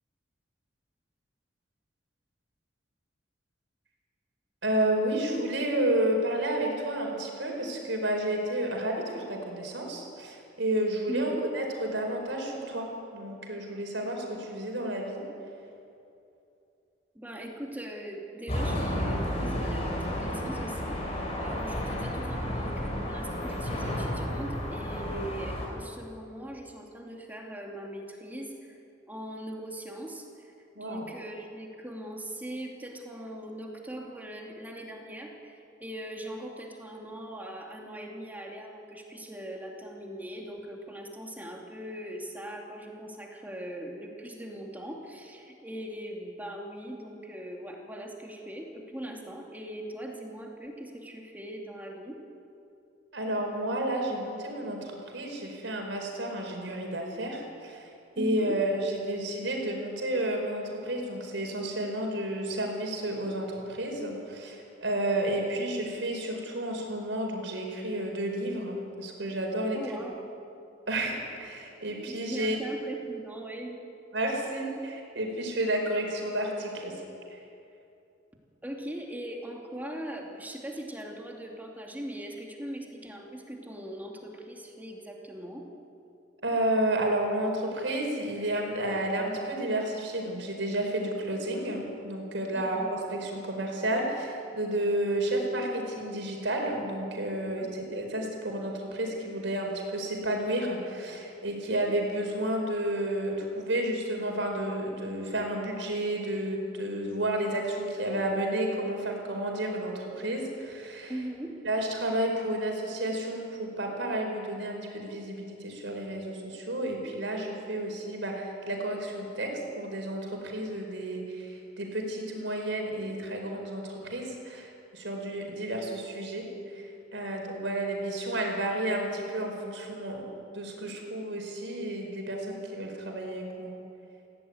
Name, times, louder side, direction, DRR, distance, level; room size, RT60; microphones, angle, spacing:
voice 1, 4.6-15.2 30.7-31.1 53.1-57.9 58.2-69.8 70.9-72.6 74.1-77.0 77.3-77.4 86.4-111.1 111.6-130.3 130.5-133.7, right 1 dB, 85° right, 2 dB, 4.8 m, -31 dB
voice 2, 11.1-11.4 17.1-28.8 29.1-52.2 58.1-58.6 69.7-70.2 72.1-73.8 78.6-85.7 92.5-92.9 97.6-97.7 111.1-111.6, right 1 dB, 10° right, 0 dB, 2.6 m, -40 dB
sound 1, 18.5-25.7, equal, 35° left, 5.1 m, -32 dB
18.0 x 16.5 x 9.5 m, 2.6 s
head